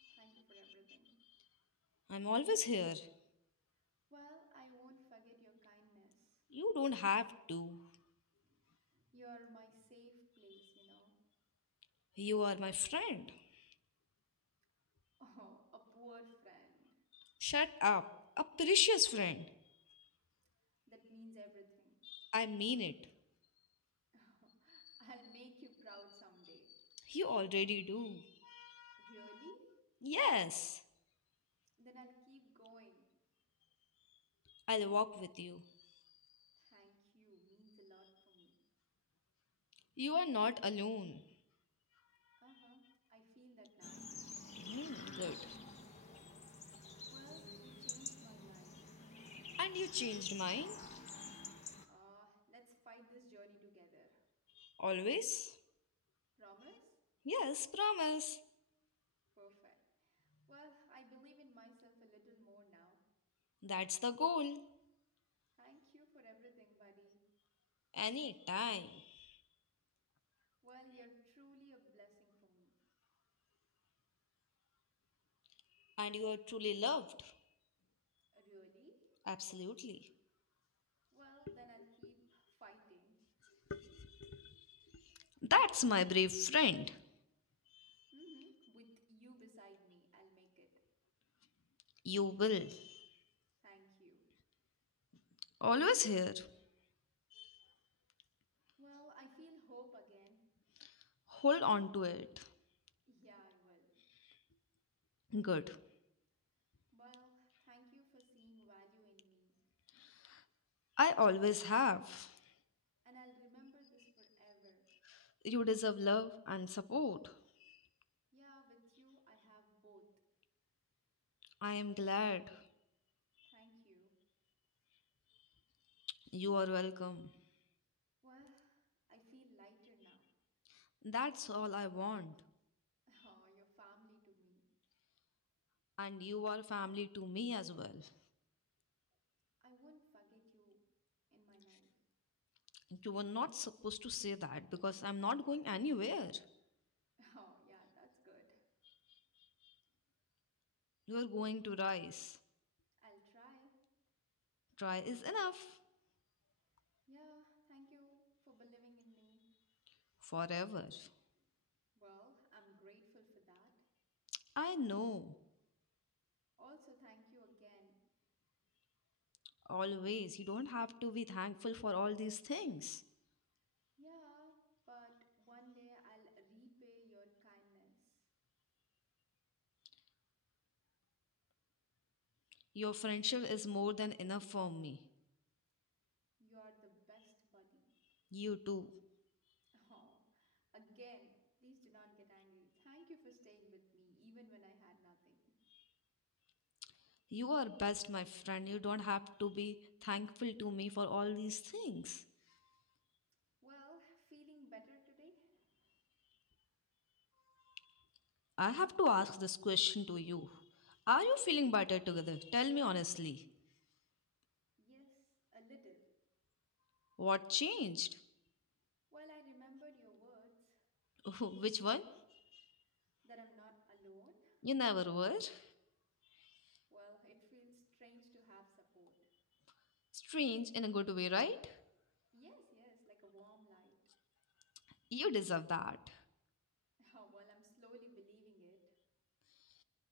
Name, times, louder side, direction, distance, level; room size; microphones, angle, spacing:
voice 1, 0.1-1.1 4.1-6.4 8.4-8.6 8.9-11.1 15.2-16.9 20.9-22.0 24.1-26.7 29.0-29.8 31.8-33.0 36.6-38.6 42.4-44.0 47.1-48.9 51.9-54.2 56.4-56.9 59.3-63.0 65.6-67.2 70.6-72.7 78.3-79.1 81.1-83.2 88.1-90.7 93.6-94.2 98.8-100.4 103.1-103.9 106.9-109.6 113.0-114.8 118.3-120.1 123.4-124.1 128.2-130.2 133.1-134.6 139.6-140.8 141.3-141.9 147.2-148.6 153.0-153.7 157.1-159.4 161.4-161.5 162.0-163.7 166.6-167.9 174.0-174.6 174.9-178.2 186.4-187.9 189.7-191.3 191.6-195.4 203.6-205.9 214.8-215.3 215.5-216.0 219.1-220.9 223.2-224.6 226.9-229.2 232.3-234.0 237.0-238.8, right 1 dB, 30° right, 3.8 m, -61 dB
voice 2, 2.1-3.1 6.5-7.8 12.2-13.4 17.1-18.1 18.4-19.5 22.1-22.9 27.1-29.1 30.0-30.8 34.7-35.6 40.0-41.2 44.6-45.6 49.6-50.8 51.2-51.5 54.6-55.6 57.2-58.4 63.6-64.6 67.9-69.3 76.0-77.3 79.3-80.0 83.7-84.5 85.4-87.0 87.7-87.9 92.0-93.1 95.6-96.5 97.4-97.6 101.3-102.5 105.3-105.8 110.0-110.4 111.0-112.4 115.1-115.2 115.4-117.3 117.7-117.8 121.6-122.6 126.3-127.3 131.0-132.3 136.0-138.1 143.0-146.4 151.1-152.4 154.8-155.8 160.3-161.1 164.6-165.3 169.7-173.0 182.7-185.0 188.3-188.9 197.3-199.8 200.0-202.2 208.6-210.6 211.1-213.4 217.2-218.2 221.2-222.1 222.5-222.6 224.6-225.6 230.1-231.8 235.1-236.2, left 5 dB, 70° left, 0.8 m, -37 dB
sound 1, 43.8-51.8, left 4 dB, 30° left, 1.7 m, -51 dB
24.5 x 21.0 x 6.1 m
head